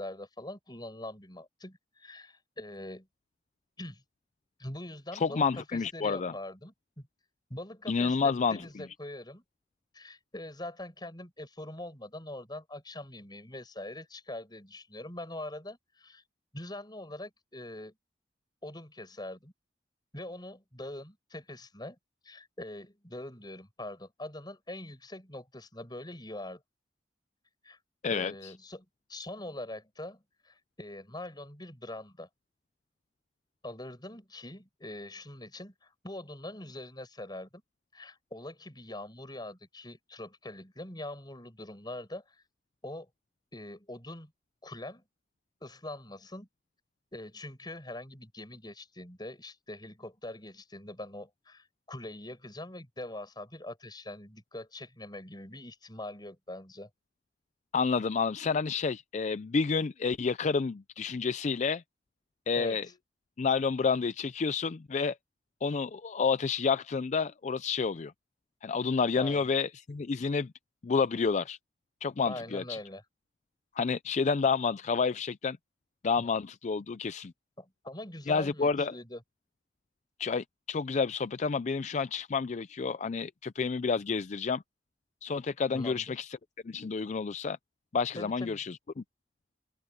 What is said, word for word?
falan kullanılan bir mantık. Eee bu yüzden Çok balık mantıklıymış bu kafesleri arada. yapardım. Balık İnanılmaz kafeslerini denize mantıklıymış. koyarım. Eee, zaten kendim eforum olmadan oradan akşam yemeğim vesaire çıkar diye düşünüyorum. Ben o arada düzenli olarak eee, odun keserdim ve onu dağın tepesine, eee, dağın diyorum pardon, adanın en yüksek noktasına böyle yığardım. Eee, Evet. so- son olarak da eee, naylon bir branda alırdım ki eee, şunun için bu odunların üzerine sererdim. Ola ki bir yağmur yağdı ki tropikal iklim yağmurlu durumlarda o eee, odun kulem ıslanmasın. Eee, çünkü herhangi bir gemi geçtiğinde işte helikopter geçtiğinde ben o kuleyi yakacağım ve devasa bir ateş, yani dikkat çekmeme gibi bir ihtimali yok bence. Anladım, anladım. Sen hani şey, eee, bir gün, eee, yakarım düşüncesiyle, eee, Evet. naylon brandayı çekiyorsun ve onu o ateşi yaktığında orası şey oluyor. Hani odunlar yanıyor Aynen. ve senin izini b bulabiliyorlar. Çok mantıklı Aynen gerçekten. öyle. Hani şeyden daha mantıklı, havai fişekten daha mantıklı olduğu kesin. Ama güzel Niyazi bir bu arada üçlüydü. çay çok güzel bir sohbet ama benim şu an çıkmam gerekiyor. Hani köpeğimi biraz gezdireceğim. Sonra tekrardan görüşmek Tamamdır. isterim senin için de uygun olursa. Başka Tabii zaman tabii. görüşürüz. Olur mu?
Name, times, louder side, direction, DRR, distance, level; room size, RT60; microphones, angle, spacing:
voice 1, 0.0-3.1 3.8-4.0 4.6-7.1 7.5-9.4 9.9-16.2 16.5-17.9 18.6-19.5 20.1-22.0 22.2-26.6 27.6-27.8 28.1-32.3 33.6-37.6 37.9-42.4 42.8-43.1 43.5-44.3 44.6-45.0 45.6-46.5 47.1-56.9 62.5-62.8 69.2-69.5 72.2-73.0 76.2-76.3 77.6-79.2 85.7-86.2 88.1-88.6, left 1 dB, 25° left, 7.9 m, -43 dB
voice 2, 5.1-6.3 7.9-8.6 28.0-28.5 57.7-61.8 62.5-62.9 63.4-65.2 65.6-68.1 68.6-70.5 70.8-71.6 72.0-72.8 73.8-75.6 76.0-77.3 78.3-78.9 80.2-84.6 85.2-86.4 86.6-87.6 87.9-89.0, left 5 dB, 40° left, 0.4 m, -29 dB
open air
head